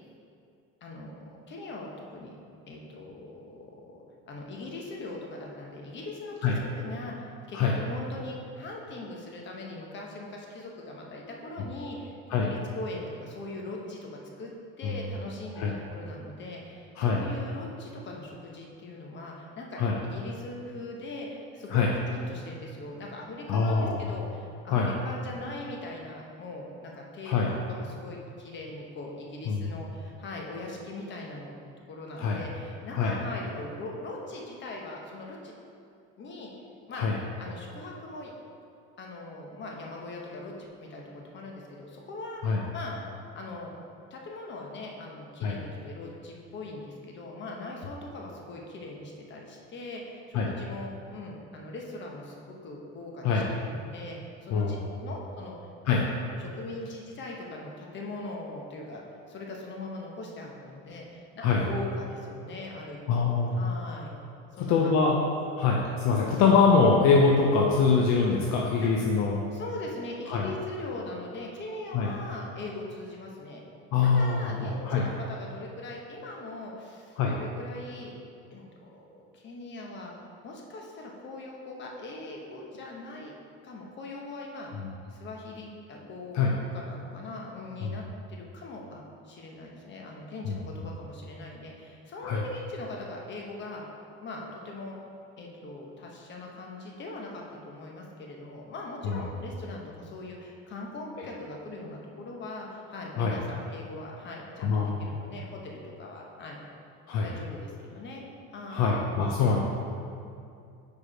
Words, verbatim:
あの、ケニアは特に、えっと、あの、イギリス領とかだったんで、イギリスの貴はい。族が結はい。局ほんとにハンティングするために昔々貴族がまだいた頃に、はい。国立公園っていうか、そういうロッジとか作って楽しんではい。たところなので、はい。そういうロッジとかの食事っていうのは、なんかはい。イギリス風ですごはい。いきちんとしてんですよ。なんかアフリあカなんですけど、アあ、フリはい。カじゃないみたいな、もうなんかテーブルはい。とかもすごい綺麗にこうイギリうん。スの、はい、お屋敷みたいなのところなんはい。で、中にはい。入ると、ロロッジ自体はそのロッジに、ま、はい。あの、宿泊もいあの、ま、山小屋とかロッジみたいなところ泊まるんですけど、そこは、はい。ま、あの、建物はね、あの、綺はい。麗にできてロッジっぽいんですけど、ま、内装とかはすごい綺麗にしてたりして、はい。食事も、うん、あの、レストランもすごく豪華にしてあっはい。て、その地おお。の、その、はい。植民地時代とかの建物というか、それがそのまま残してあるので、なんかはい。豪華ですよね、ある意味。ああ。はい。そんな感じ言葉はい、すいません。言葉も英語とか通じるんですか？イギリスのそうですね、イギはい。リス領なので、ケニアはい。は英語通じますね。ただ、現ああ、は地のい。方がどれくらい今もはい。どれくらい、うんと、ケニアはもしかしたら公用語が英語じゃないかも。公用語は今、うん。スワヒリあ、はい。語とかなのかな、うん、になってるかも、あの、しれないですね。あの、現地のうん。言葉かもしれないんで、そんなはい。に現地の方が英語が、ま、とても、えっと、達者な感じではなかったと思いますけれども、ま、もちろんうん。レストランとかそういう観光客が来るようなところは、はい、はい。皆さん英語は、はい、ちゃんとできるああ。ので、ホテルとかは、はい、はい。大丈夫ですけどね。はい。はい、あ、そうなん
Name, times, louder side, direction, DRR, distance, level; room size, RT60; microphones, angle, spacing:
voice 1, 0.8-2.3 2.7-14.5 14.8-31.6 31.9-35.5 36.2-36.5 36.9-37.1 37.4-38.3 39.0-43.0 43.3-43.7 44.1-55.6 55.9-59.0 59.3-63.2 63.5-64.1 64.5-64.9 68.8-68.9 69.5-73.6 74.0-78.1 78.5-80.1 80.4-83.3 83.6-84.7 85.1-86.4 86.7-88.0 88.3-93.8 94.2-95.0 95.4-106.6 107.2-108.2 108.5-109.1 109.4-109.6, left 2 dB, 35° left, -1 dB, 1.1 m, -41 dB
voice 2, 23.5-24.0 24.7-24.9 27.3-27.5 29.5-29.6 32.2-32.4 32.9-33.2 36.9-37.1 42.4-42.6 45.4-45.6 50.3-50.5 53.2-53.4 54.5-54.8 55.9-56.0 61.4-61.7 63.1-63.6 64.5-65.2 65.5-69.4 70.3-70.5 71.9-72.1 73.9-75.0 77.2-77.4 84.8-84.9 86.3-86.5 87.8-88.0 90.4-90.6 92.2-92.4 99.0-99.2 101.2-101.3 103.2-103.4 104.6-105.0 107.1-107.3 108.7-109.6, left 5 dB, 60° left, -1 dB, 0.7 m, -24 dB
4.8 x 4.7 x 4.8 m, 2.5 s
cardioid pair, 120°, 31 cm